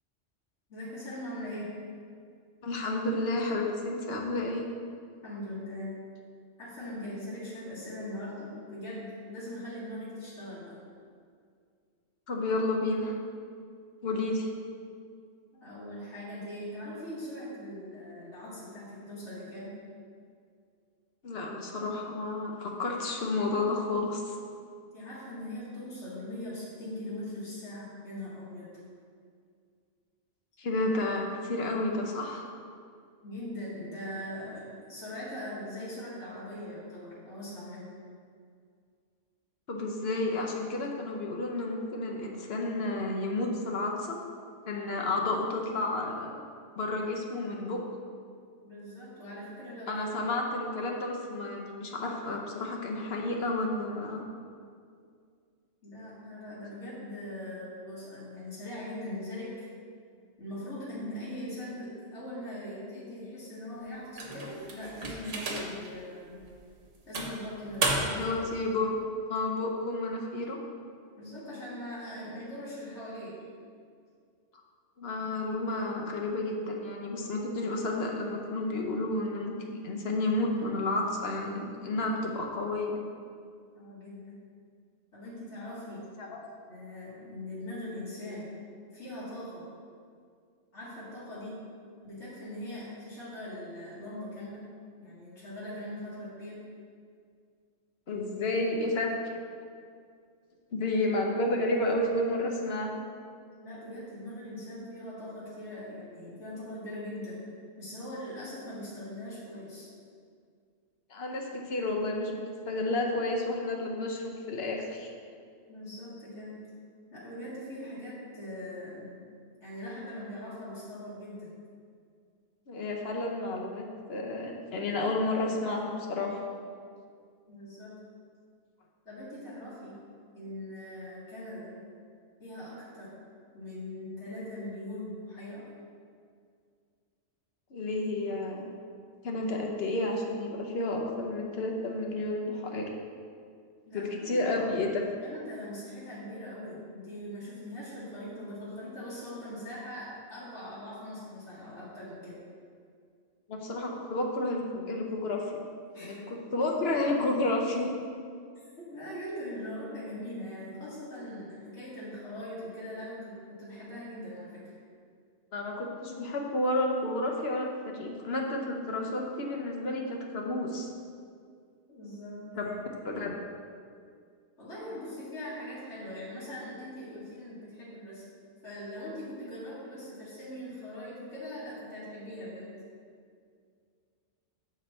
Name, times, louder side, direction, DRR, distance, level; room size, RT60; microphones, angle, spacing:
voice 1, 0.7-1.7 5.2-5.9 6.6-10.8 15.5-19.7 24.9-28.7 33.2-37.8 48.6-49.9 55.8-59.5 60.4-66.4 67.1-68.2 71.2-73.4 83.7-84.4 85.1-86.0 86.7-88.5 88.9-89.7 90.7-91.6 92.0-94.7 95.0-96.5 103.6-107.4 107.8-109.9 115.7-116.6 117.1-119.2 119.6-121.5 127.5-127.9 129.1-130.0 130.3-131.7 132.4-133.1 133.5-135.6 143.8-144.7 145.2-152.4 155.9-156.1 158.8-164.6 171.9-172.7 174.6-178.2 178.6-182.7, left 1 dB, 75° left, -10 dB, 2.2 m, -41 dB
voice 2, 2.6-4.6 12.3-13.2 14.0-14.5 21.2-24.3 30.6-32.5 39.7-44.2 44.6-46.4 46.8-47.8 49.9-54.2 68.1-69.0 69.3-70.6 75.0-83.0 86.2-86.4 98.1-99.1 100.7-102.9 111.1-115.1 122.7-126.4 137.7-138.7 139.2-142.9 143.9-145.0 153.5-155.6 156.0-157.9 165.5-170.9 172.6-172.7 173.0-173.4, left 2 dB, 60° left, 1 dB, 1.0 m, -31 dB
sound 1, 64.2-65.9 66.4-66.6 67.1-68.3, right 2 dB, 90° right, 1.3 m, -32 dB
6.7 x 5.1 x 4.2 m, 2.2 s
omnidirectional pair, 1.2 m